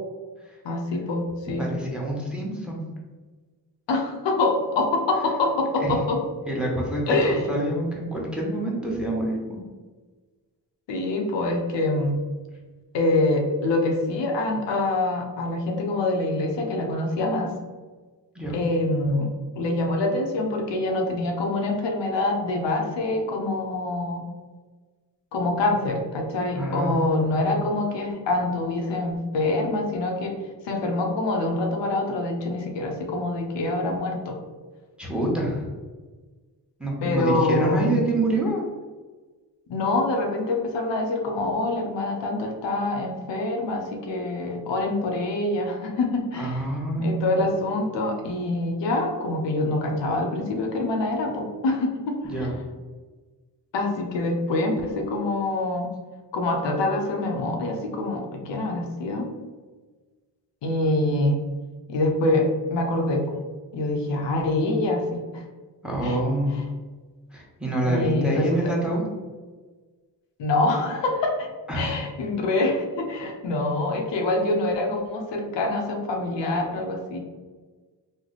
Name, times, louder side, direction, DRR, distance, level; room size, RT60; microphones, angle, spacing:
voice 1, 0.6-1.7 3.9-6.2 7.1-7.4 10.9-12.1 12.9-17.5 18.5-24.2 25.3-30.3 30.6-34.4 37.0-38.0 39.7-46.6 47.0-52.2 53.7-55.9 56.3-59.3 60.6-61.4 61.9-63.4 63.7-65.4 66.0-66.2 67.9-68.7 70.4-71.5 71.7-77.2, left 2 dB, 85° left, 2 dB, 0.7 m, -25 dB
voice 2, 1.6-2.8 5.8-5.9 6.5-9.6 18.3-18.6 26.5-27.4 35.0-35.7 36.8-38.6 46.3-47.4 52.2-52.5 65.8-66.5 67.3-69.1 71.7-71.9, right 1 dB, ahead, -3 dB, 0.9 m, -27 dB
3.1 x 2.1 x 3.8 m, 1.3 s
cardioid pair, 75°, 42 cm